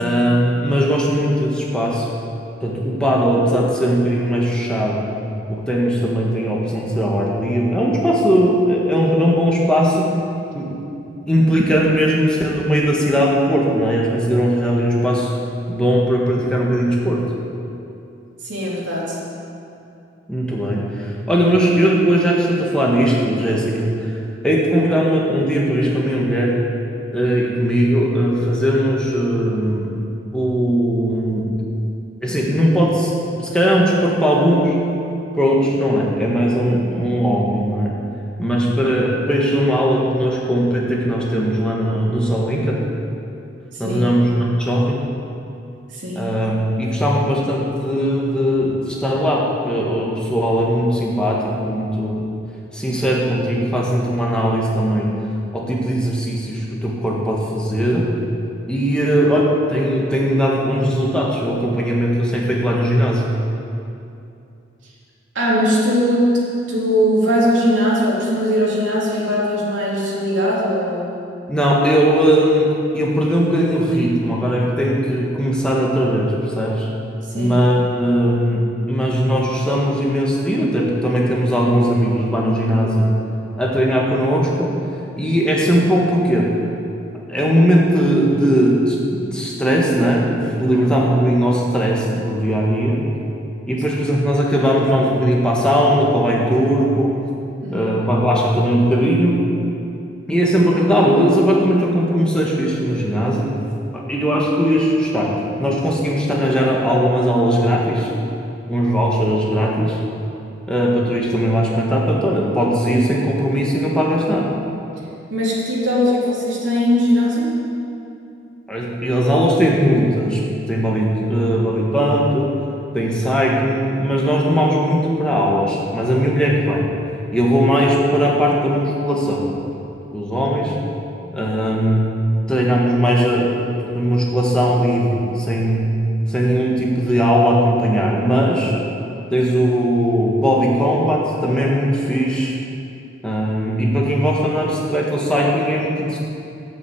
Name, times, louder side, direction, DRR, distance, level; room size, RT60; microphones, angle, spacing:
voice 1, 0.0-2.1 2.6-5.0 5.5-10.1 10.5-10.8 11.3-15.3 15.7-17.3 20.3-23.9 24.4-26.6 27.1-29.9 30.3-31.5 32.2-33.1 33.5-34.8 35.3-37.9 38.4-42.8 43.8-45.0 46.1-52.3 52.7-55.1 55.5-58.1 58.7-63.2 71.5-72.7 72.9-76.9 77.3-78.6 78.9-83.1 83.6-84.7 85.2-86.5 87.3-93.0 93.7-97.2 97.7-99.4 100.3-103.6 103.9-108.1 108.7-110.0 110.7-114.6 118.7-120.4 120.7-122.6 122.9-126.9 127.3-129.4 129.7-129.8 130.1-130.7 131.3-132.1 132.5-135.8 136.3-138.7 139.3-142.6 143.2-146.2, equal, 5° left, -4 dB, 1.6 m, -18 dB
voice 2, 18.4-19.2 43.7-44.0 45.9-46.3 65.3-66.3 66.7-71.2 77.3-77.6 97.6-97.9 115.3-117.5 130.6-130.7, equal, 70° right, -6 dB, 3.5 m, -19 dB
11.0 x 8.6 x 8.2 m, 2.6 s
head